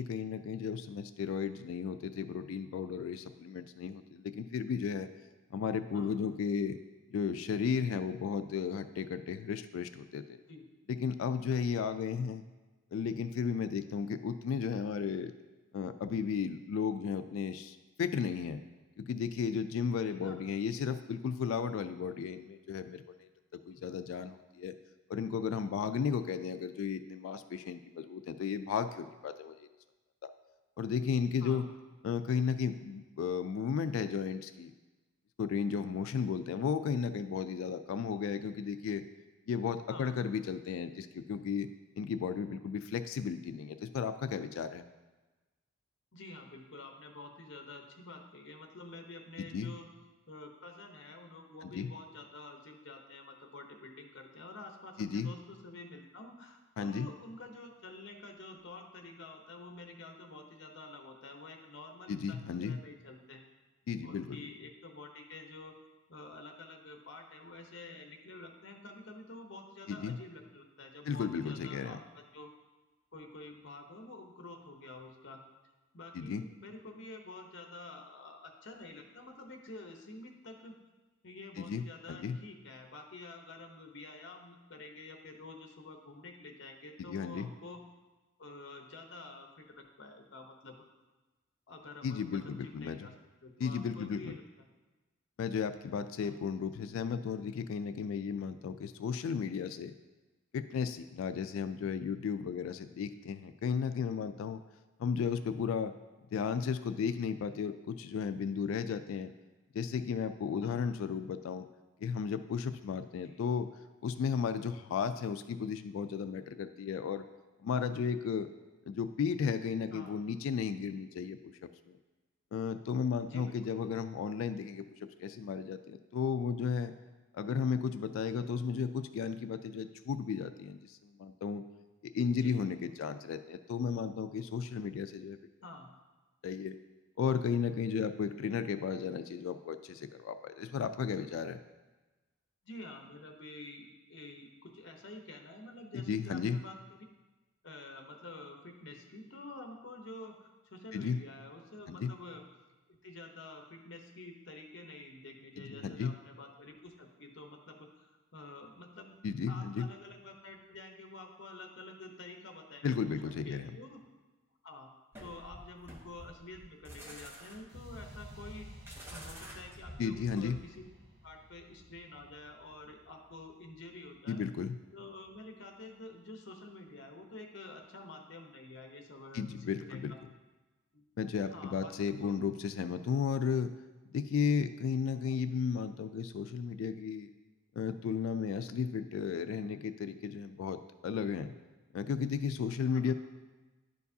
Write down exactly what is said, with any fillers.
कहीं न कहीं जो है उस समय स्टेरॉइड्स नहीं होते थे, प्रोटीन पाउडर और ये सप्लीमेंट्स नहीं होते थे। लेकिन फिर भी जो है हमारे हाँ, पूर्वजों के जो शरीर हैं वो बहुत हट्टे-कट्टे, हृष्ट-पुष्ट होते थे। जी। लेकिन अब जो है ये आ गए हैं, लेकिन फिर भी मैं देखता हूँ कि उतने जो है हमारे अ, अभी भी लोग जो हैं उतने श फिट नहीं हैं। क्योंकि देखिए जो जिम वाली अच्छा, बॉडी है ये सिर्फ़ बिल्कुल फुलावट वाली बॉडी है। इनमें जो है मेरे को नहीं लगता कोई ज़्यादा जान होती है। और इनको अगर हम भागने को कह दें, अगर जो ये इतने मांसपेशियाँ इनकी मज़बूत हैं, तो ये भाग क्यों नहीं पाते, मुझे ये नहीं समझ आता। और देखिए इनके जो हाँ, अ, कहीं न कहीं अ, मूवमेंट है जॉइंट्स की, जिसको रेंज ऑफ मोशन बोलते हैं, वो कहीं न कहीं बहुत ही ज़्यादा कम हो गया है। क्योंकि देखिए ये बहुत अकड़ हाँ। कर भी चलते हैं, जिसकी क्योंकि इनकी बॉडी में बिल्कुल भी फ्लेक्सिबिलिटी नहीं है। तो इस पर आपका क्या विचार है? जी हाँ, बिल्कुल, आपने बहुत ही ज़्यादा अच्छी बात कही है। मतलब मैं भी अपने जी, जी। जो अ, कज़न है, उन्हों वो हाँ भी जी। बहुत ज़्यादा जिम जाते हैं, मतलब बॉडी बिल्डिंग करते हैं और आस-पास जी, अपने जी। दोस्तों से भी मिलता हूँ, हाँ जी। तो उनका जो चलने का जो तौर-तरीका होता है, वो मेरे ख़्याल से बहुत ही ज़्यादा अलग होता है। वो एक नॉर्मल जी, जी। इंसान की हाँ जी। तरह नहीं चलते। जी, जी, उनकी बिल्कुल। एक तो बॉडी के जो अ, अलग-अलग पार्ट हैं, वो ऐसे निकले हुए लगते हैं। कभी-कभी तो वो बहुत ही जी, ज़्यादा जी। अजीब लगने लगता है, जब बिल्कुल, बहुत ही बिल्कुल सही ज़्यादा कह रहे हैं आप। आपका जो कोई-कोई भाग हो, वो ग्रोथ हो गया हो उसका। जी, बाकी जी। मेरे को भी ये बहुत ज़्यादा अ, अच्छा नहीं लगता, मतलब एक स सीमित तक ये जी, बहुत जी। ही ज़्यादा हाँ जी। ठीक है। बाकी अगर हम व्यायाम करेंगे या फिर रोज़ सुबह घूमने के लिए जाएँगे, जी, तो जी। हाँ वो जी। हमको अ, ज़्यादा फिट रख पाएगा, मतलब अगर जी, हम जी, बिल्कुल, मतलब जिम बिल्कुल। मैं नहीं जो जा सकते, तो जी, जी, बिल्कुल, आपको भी यही बिल्कुल। लगता है? मैं जो है आपकी बात से पूर्ण रूप से सहमत हूँ। और देखिए कहीं न कहीं मैं ये मानता हूँ कि सोशल मीडिया से फ़िटनेस सीखना, जैसे हम जो है यूट्यूब वगैरह से देखते हैं, कहीं न कहीं मैं मानता हूँ हम जो है उस पे पूरा ध्यान से उसको देख नहीं पाते और कुछ जो है बिंदु रह जाते हैं। जैसे कि मैं आपको हाँ, उदाहरण स्वरूप बताऊँ कि हम जब पुशअप्स मारते हैं, जी। तो उसमें हमारे जो हाथ हैं उसकी पोज़ीशन बहुत ज़्यादा मैटर करती है। और हमारा जो एक जो पीठ है, कहीं न कहीं वो हाँ, नीचे नहीं गिरनी चाहिए पुशअप्स में। अ, तो मैं मानता जी हूँ कि बिल्कुल। जब अगर हम ऑनलाइन देखेंगे पुशअप्स कैसे मारे जाते हैं, तो वो जो है अगर हमें कुछ बताएगा, तो उसमें जो है कुछ ज्ञान की बातें जो है छूट भी जाती हैं, जिससे मैं मानता हूँ कि इंजरी जी, होने के चांस रहते हैं। तो मैं मानता हूँ कि सोशल मीडिया से जो है फिटनेस हाँ। चाहिए, और कहीं न कहीं जो है आपको एक ट्रेनर के पास जाना चाहिए जो आपको अच्छे से करवा पाए। तो इस पर आपका क्या विचार है? जी हाँ, मेरा भी ए, कुछ ऐसा ही कहना है, मतलब जी, जैसे जी। कि हाँ जी। आपने बात करी अ, मतलब फ़िटनेस की, तो हमको जो सोशल जी, जी। मीडिया है उससे हाँ जी। मतलब इतनी ज़्यादा फ़िटनेस की तरीके नहीं देखने जी, चाहिए। जी। हाँ जैसे जो जी। आपने बात करी पुशअप की, तो मतलब अ, मतलब जी, जी। हाँ आप जी। अलग-अलग वेबसाइट पे जाएँगे, वो आपको अलग-अलग तरीका बताएँगे बिल्कुल, बिल्कुल पुशअप सही कह के। रहे हैं आप। तो हाँ, तो आप जब उनको असलियत में करने के लिए जाते हैं, तो ऐसा कोई हो सकता है कि आपके जी, जी। हाँ ऊपर जी। किसी पार्ट पे स्ट्रेन आ जाए और आपको इंजरी हो जी, जाए। बिल्कुल। तो मेरे ख्याल से द जो सोशल मीडिया है, वो तो एक अच्छा माध्यम नहीं है ये सब जी, जी। बिल्कुल, सीखने का। बिल्कुल। मैं जो है आपकी हाँ, बात बाकी से तो पूर्ण रूप से सहमत हूँ। और देखिए कहीं न कहीं ये भी मैं मानता हूँ कि सोशल मीडिया की अ, तुलना में असली फिट रहने के तरीके जो हैं बहुत अलग हैं। अ, क्योंकि देखिए सोशल मीडिया हाँ,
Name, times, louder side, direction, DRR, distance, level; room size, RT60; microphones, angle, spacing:
voice 1, 0.0-5.1 5.5-6.8 7.1-10.4 10.9-12.4 12.9-15.3 15.7-18.6 19.0-23.3 23.7-24.7 25.1-29.7 30.2-30.3 30.8-31.7 32.0-34.7 35.4-39.0 39.5-41.7 42.0-44.8 49.4-49.7 51.6-51.9 55.0-55.3 56.8-57.1 62.1-62.8 63.9-64.4 69.9-70.2 71.0-72.0 76.1-76.4 81.6-82.4 87.1-87.5 92.0-93.0 93.6-94.3 95.4-99.9 100.5-104.6 105.0-105.9 106.3-109.3 109.7-111.7 112.0-113.7 114.0-117.2 117.6-118.5 118.9-121.5 121.9-122.0 122.5-124.8 125.2-126.9 127.3-131.6 132.1-135.4 136.4-136.8 137.2-141.6 145.9-146.6 150.9-151.2 151.9-152.1 155.6-156.2 159.2-159.9 162.8-163.7 170.0-170.6 174.3-174.8 179.3-180.1 181.2-183.7 184.1-187.3 187.8-191.5 191.9-193.1, left 6 dB, 80° left, 11 dB, 0.3 m, -34 dB
voice 2, 31.4-31.7 39.9-40.1 46.1-49.9 50.3-63.4 64.0-65.8 66.1-72.5 73.1-75.4 75.9-80.8 81.2-87.8 88.4-90.8 91.7-93.1 93.4-94.7 96.2-96.4 101.8-101.9 110.6-110.8 113.2-113.4 119.9-120.2 123.3-123.8 132.4-132.6 135.6-135.9 142.6-147.0 147.6-152.4 153.0-159.2 159.5-163.0 163.2-164.0 164.6-164.9 165.2-168.7 169.1-170.8 171.2-174.4 174.9-180.2 180.9-181.0 181.4-181.9 182.2-182.4 185.2-185.4 192.9-193.1, left 2 dB, 60° left, 4 dB, 0.8 m, -49 dB
sound 1, 165.1-170.8, equal, 10° right, 0.8 m, -50 dB
sound 2, 167.7-175.6, equal, 50° right, 1.1 m, -54 dB
10.5 x 4.6 x 2.7 m, 1.2 s
head